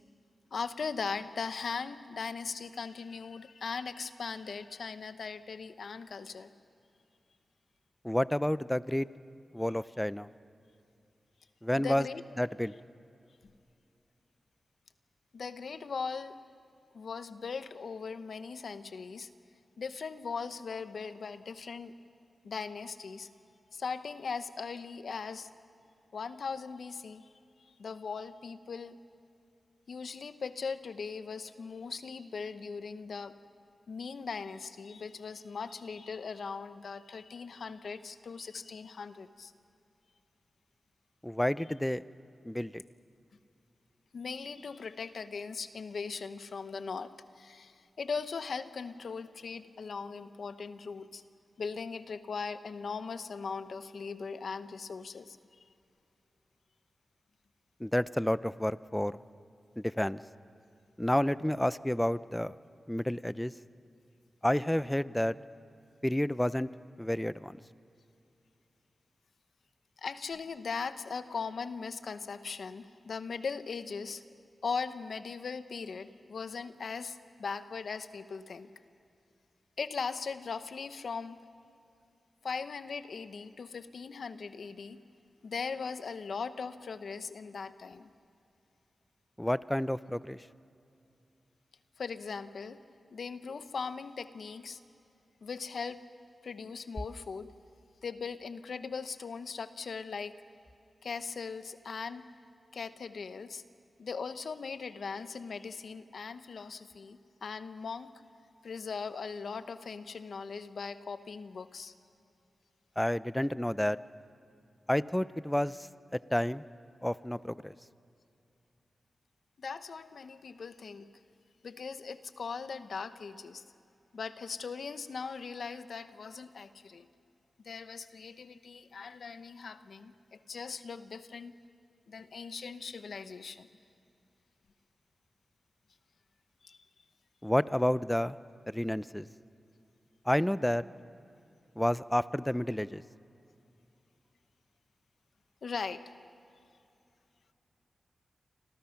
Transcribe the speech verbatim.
After that, the Han dynasty continued and expanded China territory and culture. What about the Great Wall of China? When The was Great that built? The Great Wall was built over many centuries. Different walls were built by different dynasties. Starting as early as one thousand B C, the wall people usually picture today was mostly built during the Ming Dynasty, which was much later around the thirteen hundreds to sixteen hundreds. Why did they build it? Mainly to protect against invasion from the north. It also helped control trade along important routes. Building it required enormous amount of labor and resources. That's a lot of work for defense. Now let me ask you about the Middle Ages. I have heard that period wasn't very advanced. Actually, that's a common misconception. The Middle Ages or medieval period wasn't as backward as people think. It lasted roughly from five hundred A D to fifteen hundred A D. There was a lot of progress in that time. What kind of progress? For example, they improved farming techniques which helped produce more food. They built incredible stone structure like castles and cathedrals. They also made advance in medicine and philosophy, and monk preserve a lot of ancient knowledge by copying books. I didn't know that. I thought it was a time of no progress. That's what many people think because it's called the Dark Ages. But historians now realize that wasn't accurate. There was creativity and learning happening, it just looked different than ancient civilization. What about the Renaissance? I know that was after the Middle Ages. Right.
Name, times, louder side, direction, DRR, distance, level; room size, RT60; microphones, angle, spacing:
voice 1, 0.5-6.5 11.8-12.2 15.3-16.4 16.9-19.3 19.8-22.0 22.4-23.3 23.7-25.5 26.1-27.3 27.6-29.0 29.9-33.4 33.9-39.5 44.1-51.2 51.6-55.4 70.0-74.2 74.6-78.7 79.8-81.4 82.4-85.0 85.4-88.1 92.0-92.8 93.1-94.8 95.4-96.0 96.4-97.5 98.0-100.3 101.0-102.2 102.7-103.6 104.0-108.1 108.6-111.9 119.6-121.1 121.6-123.6 124.1-127.1 127.6-131.6 132.1-133.7 136.6-136.8 145.6-146.0, left 5 dB, 75° left, 11 dB, 1.0 m, -39 dB
voice 2, 8.0-9.1 9.5-10.3 11.6-12.1 12.4-12.7 41.2-42.0 42.4-42.8 57.8-59.2 59.8-60.2 61.0-62.5 62.9-63.5 64.4-65.3 66.0-66.7 67.0-67.6 89.4-90.4 113.0-114.0 114.9-115.9 116.3-116.6 117.0-117.7 137.4-138.4 138.7-139.3 140.3-140.8 141.8-143.0, left 1 dB, 10° left, 16 dB, 0.6 m, -30 dB
28.5 x 25.0 x 5.9 m, 2.7 s
cardioid pair, 70°, 0 cm